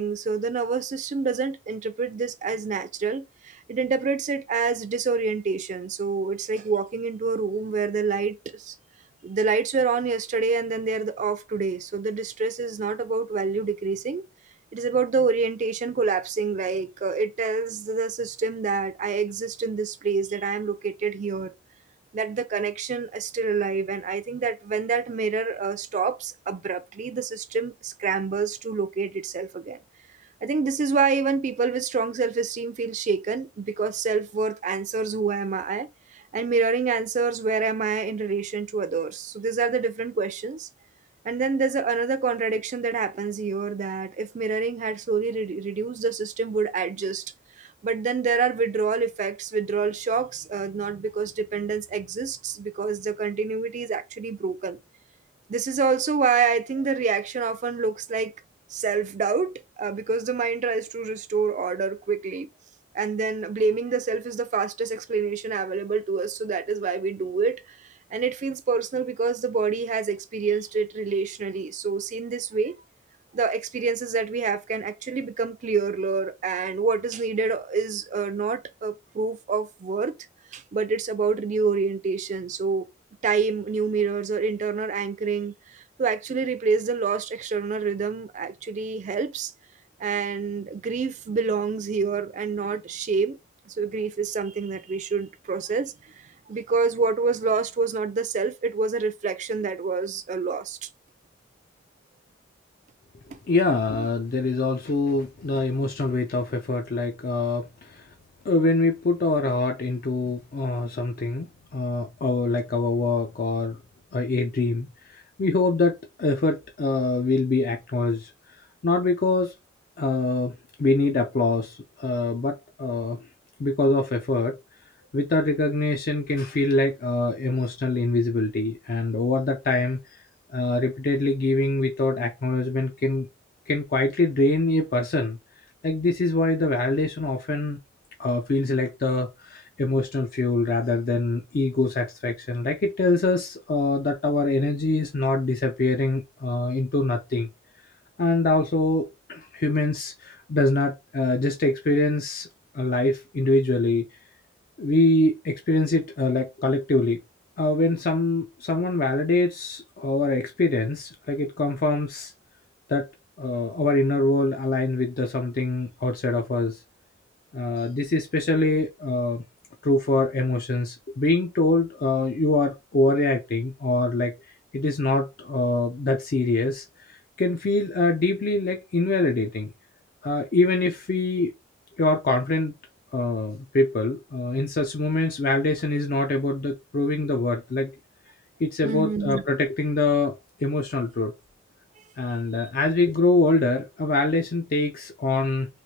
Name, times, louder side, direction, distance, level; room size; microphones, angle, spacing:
voice 1, 0.0-8.7 9.2-14.2 14.7-21.5 22.1-29.8 30.4-40.7 41.2-47.3 47.6-54.8 55.5-58.3 58.7-62.5 62.9-72.7 73.3-80.1 80.5-82.9 83.2-89.5 90.0-93.4 93.7-100.9 103.3-103.4 188.8-189.4 192.6-192.7, right 5 dB, 40° right, 0.3 m, -27 dB
voice 2, 103.5-108.0 108.4-113.8 114.1-118.6 118.8-119.5 120.0-120.5 120.8-123.3 123.6-124.6 125.1-130.0 130.5-133.3 133.7-135.4 135.8-137.8 138.2-147.5 148.2-152.5 152.7-154.1 154.8-157.2 157.6-162.3 162.9-163.1 163.4-166.8 167.5-169.4 169.8-174.3 174.7-179.7 180.2-181.5 182.0-182.7 183.1-187.9 188.6-190.3 190.6-191.3 192.2-195.7, left 2 dB, 50° left, 0.4 m, -24 dB
3.2 x 2.4 x 2.7 m
head